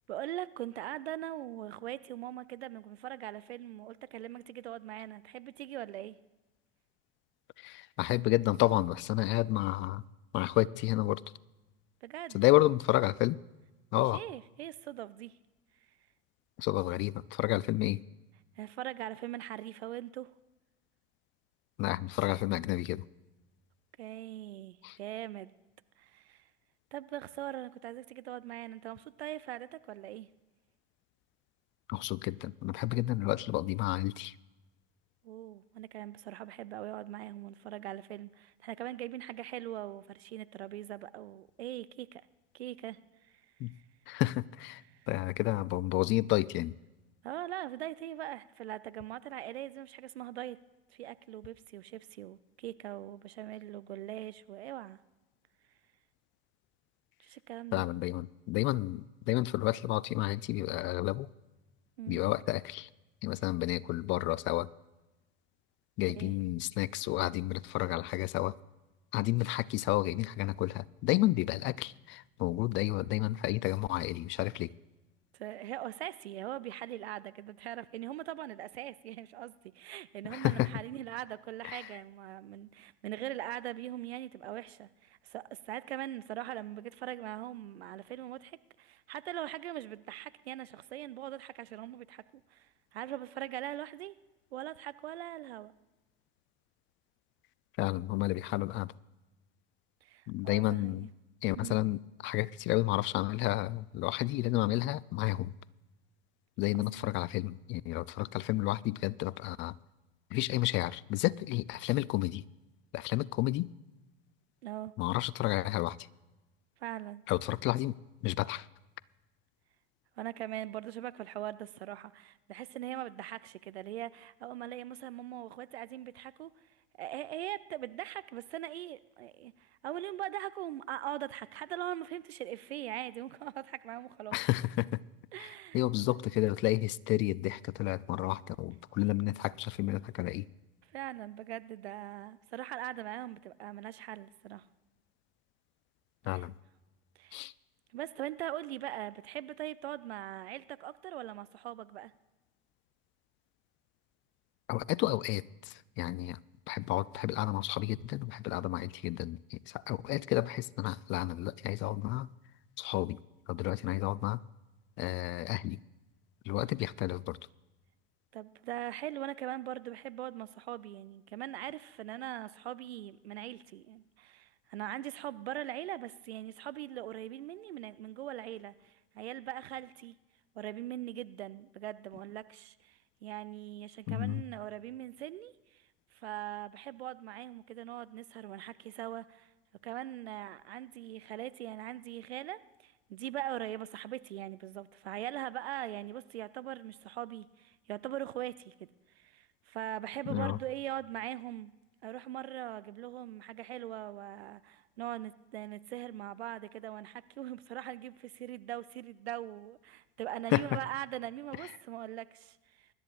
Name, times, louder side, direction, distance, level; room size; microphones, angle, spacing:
voice 1, 0.1-6.2 12.0-12.4 13.9-15.4 18.6-20.3 24.0-25.5 26.0-26.5 26.9-30.3 35.2-42.2 42.5-43.8 44.9-45.1 47.2-50.6 50.9-55.0 57.2-57.8 62.0-62.2 66.2-66.3 75.3-94.2 94.5-95.7 100.0-101.1 101.6-101.8 106.7-106.8 114.6-114.9 116.8-117.2 120.2-134.4 135.3-136.3 140.9-144.7 146.3-146.5 147.2-147.5 147.9-152.1 168.3-180.2 180.5-189.5 189.8-198.9 199.1-201.7 202.0-212.9, right 14 dB, 80° right, 0.6 m, -41 dB
voice 2, 7.6-10.0 10.3-11.2 12.3-13.4 13.9-14.2 16.6-18.0 21.8-23.0 24.8-25.0 31.9-34.3 43.6-43.7 44.1-46.7 57.7-61.3 62.1-62.9 63.2-64.7 66.0-68.5 69.1-74.7 80.3-80.7 81.6-81.9 97.8-98.9 100.3-101.1 101.4-105.5 106.6-109.7 110.3-112.4 112.9-113.7 115.0-116.0 117.3-118.0 118.2-118.7 134.3-135.0 135.4-135.5 135.7-140.5 146.2-146.5 147.3-147.5 154.7-156.4 156.7-162.3 162.8-163.2 163.5-164.4 165.0-165.8 166.4-167.4 184.1-184.4 200.3-200.6 210.5-210.7, left 18 dB, 40° left, 0.4 m, -31 dB
24.5 x 12.5 x 2.5 m
hypercardioid pair, 85°, 31 cm